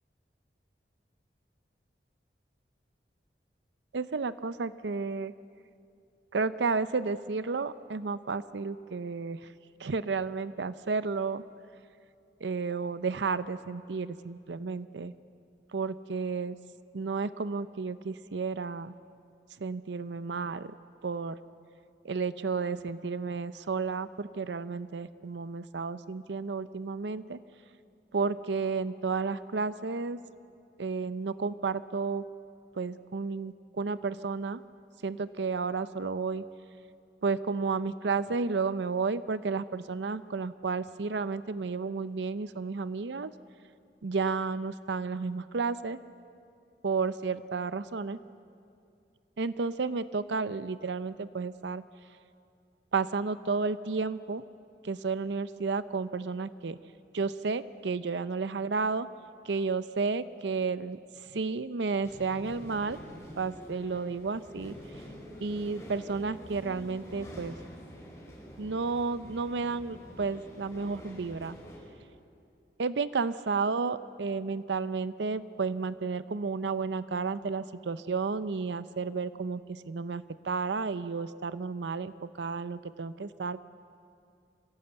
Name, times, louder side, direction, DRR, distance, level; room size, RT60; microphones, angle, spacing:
voice 1, 3.9-5.3 6.3-9.5 9.8-11.4 12.4-15.1 15.7-16.6 16.9-19.0 19.6-20.7 21.0-21.4 22.0-27.4 28.1-30.2 30.8-32.2 32.8-34.6 35.0-36.4 37.2-43.3 44.0-46.0 46.8-48.2 49.4-51.8 52.9-54.4 54.8-56.8 57.1-59.1 59.4-61.0 61.3-63.0 63.4-64.7 65.4-67.6 68.6-71.6 72.8-83.6, right 4 dB, 90° right, 14 dB, 0.6 m, -32 dB
sound 1, 62.0-71.8, equal, 15° left, 5.3 m, -47 dB
26.5 x 16.5 x 8.0 m, 2.5 s
head